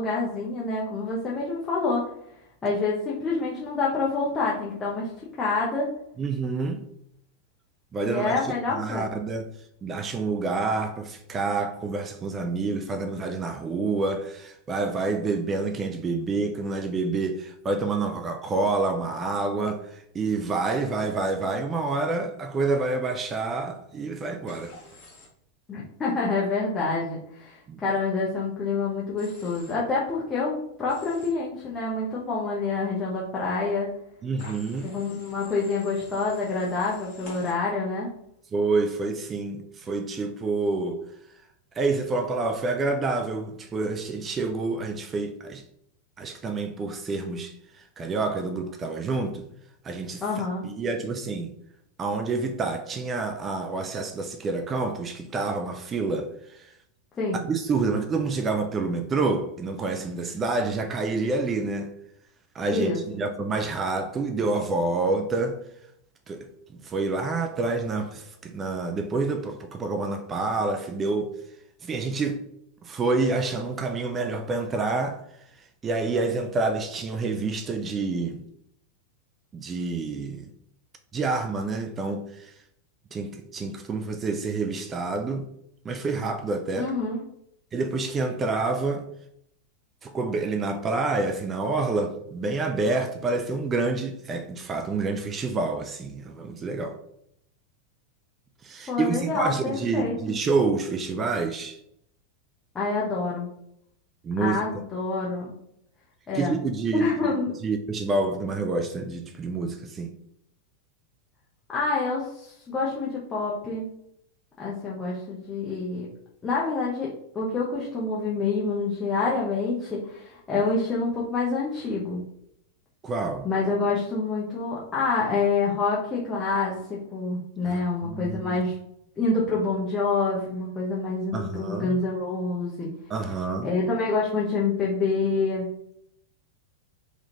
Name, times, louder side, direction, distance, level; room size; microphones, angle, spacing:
voice 1, 0.0-2.1 2.6-5.1 5.4-5.9 8.1-9.1 25.7-33.9 34.9-38.1 50.2-50.7 57.2-57.5 62.7-63.0 86.8-87.2 98.9-100.1 102.7-103.5 104.4-105.5 106.3-106.6 106.9-107.5 111.7-113.9 114.6-116.1 116.4-117.1 117.3-122.2 123.4-128.7 129.2-132.9 133.6-135.7, left 3 dB, 20° left, 0.7 m, -27 dB
voice 2, 6.2-6.8 7.9-9.5 9.8-24.7 27.7-27.8 34.2-34.9 38.5-41.0 41.8-45.6 46.2-49.5 49.8-50.2 50.6-51.5 52.0-56.7 57.3-61.9 62.5-65.6 66.3-66.5 66.8-71.3 71.8-72.4 72.8-75.2 75.8-78.4 79.5-80.5 81.1-82.5 83.1-85.5 85.8-86.9 87.7-89.0 90.0-97.0 98.6-101.8 104.2-104.8 106.3-107.3 107.6-110.1 123.0-123.5 127.7-128.7 131.3-132.0 133.1-133.7, right 3 dB, 20° right, 0.3 m, -28 dB
Human voice / Train, 24.5-25.3 29.2-29.7 30.9-31.3 34.4-37.5, left 2 dB, 45° left, 1.3 m, -48 dB
3.6 x 2.3 x 2.9 m
figure-of-eight pair, 90°, 0 cm